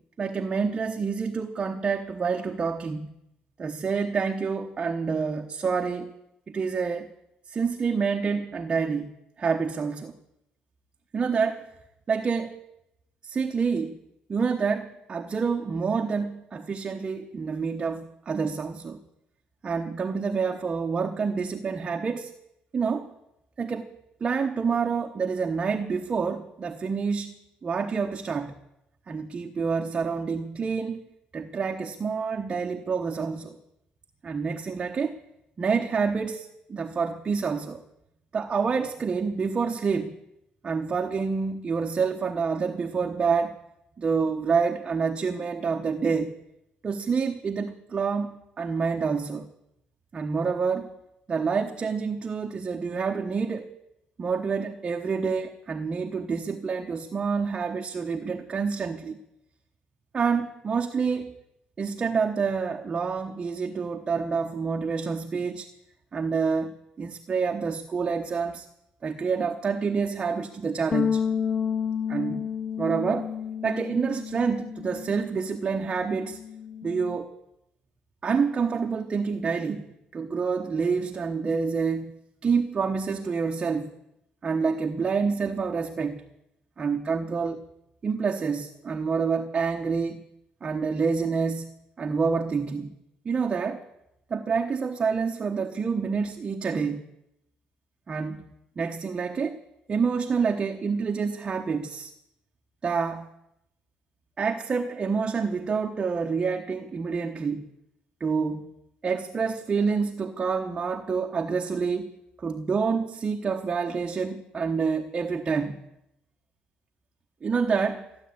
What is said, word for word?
like a maintenance easy to contact while to talking. The say thank you and uh, sorry, it is a sincerely maintained and daily habits also. You know that like a sickly, you know that observe more than efficiently in the meet of others also. And come to the way of uh, work and discipline habits, you know, like a plan tomorrow, there is a night before the finish what you have to start and keep your surrounding clean, to track a small daily progress also. And next thing like a night habits the for peace also, the avoid screen before sleep and forgetting yourself and other before bed, the right and achievement of the day to sleep with a calm and mind also. And moreover, the life changing truth is that you have to need motivate every day and need to discipline to small habits to repeat it constantly and mostly instead of the long easy to turn off motivational speech and uh, inspire of the school exams, the create of thirty days habits to the challenge. And moreover, like an inner strength to the self-discipline habits, do you uncomfortable thinking daily to growth lives and there is a keep promises to yourself and like a blind self of respect and control impulses and moreover angry and laziness and overthinking. You know that the practice of silence for the few minutes each a day. And next thing like a emotional like a intelligence habits, the accept emotion without uh, reacting immediately to express feelings to calm not to aggressively to don't seek of validation and uh, every time. You know that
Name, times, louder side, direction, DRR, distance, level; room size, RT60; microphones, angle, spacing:
voice 1, 0.2-3.1 3.6-6.1 6.5-7.1 7.5-9.1 9.4-10.2 11.1-11.7 12.1-12.6 13.2-14.0 14.3-19.0 19.6-22.3 22.7-23.1 23.6-27.3 27.6-28.5 29.1-31.1 31.3-33.6 34.2-35.2 35.6-37.8 38.3-40.2 40.6-43.6 44.0-46.4 46.8-49.5 50.1-50.9 51.3-53.7 54.2-59.2 60.1-61.4 61.8-65.7 66.1-66.7 67.0-68.7 69.0-71.2 72.1-72.5 72.8-73.3 73.6-76.4 76.8-77.3 78.2-79.9 80.1-82.1 82.4-83.9 84.4-86.2 86.8-87.6 88.0-90.3 90.6-91.7 92.0-92.9 93.2-93.8 94.3-97.1 98.1-98.4 98.8-99.6 99.9-102.1 102.8-103.3 104.4-107.7 108.2-108.7 109.0-112.1 112.4-115.8 117.4-118.1, right 5 dB, 30° right, 4 dB, 1.0 m, -27 dB
sound 1, 70.9-75.5 75.8-77.2, left 7 dB, 35° left, 0.6 m, -31 dB
15.0 x 10.5 x 8.6 m, 0.84 s
cardioid pair, 120°, 3 cm